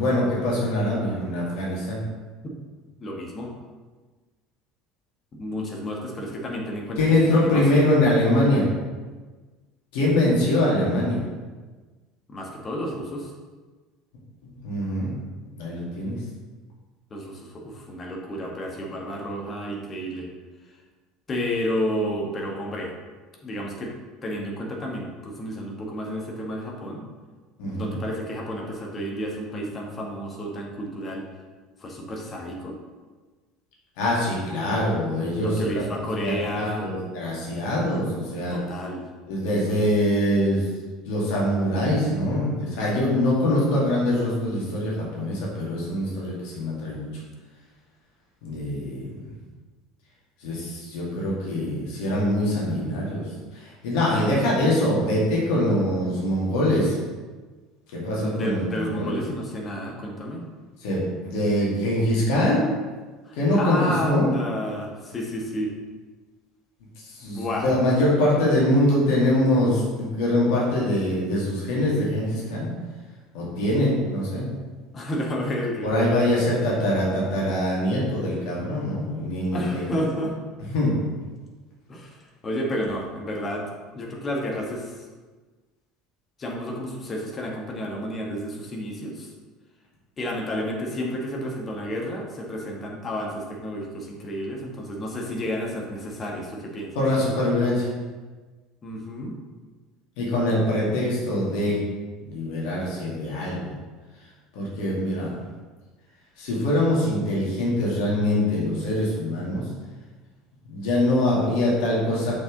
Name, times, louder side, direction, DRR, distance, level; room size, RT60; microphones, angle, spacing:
voice 1, 0.0-2.0 7.0-8.6 9.9-11.2 14.4-15.2 15.6-16.2 27.6-28.0 34.0-35.6 35.9-38.6 39.3-40.6 41.1-47.1 48.4-49.3 50.4-57.0 57.9-59.2 60.8-62.7 63.3-64.3 67.0-72.7 73.3-74.5 75.8-80.0 80.7-80.9 96.9-97.9 100.2-101.8 102.3-103.8 104.5-105.3 106.4-109.6 110.7-112.3, left 1 dB, 60° left, -5 dB, 2.2 m, -23 dB
voice 2, 3.0-3.5 5.3-7.0 7.3-7.8 12.3-13.3 17.1-20.3 21.3-22.9 23.4-23.9 24.2-27.0 27.6-31.2 31.8-32.8 35.4-36.9 38.5-39.0 54.2-54.3 58.2-60.4 63.2-65.7 67.3-67.7 74.9-75.9 79.5-80.3 81.9-82.2 82.4-85.0 86.4-89.3 90.2-96.9 98.8-99.3, equal, 30° left, -1 dB, 1.6 m, -31 dB
6.5 x 5.5 x 3.8 m, 1.3 s
figure-of-eight pair, 65°, 0 cm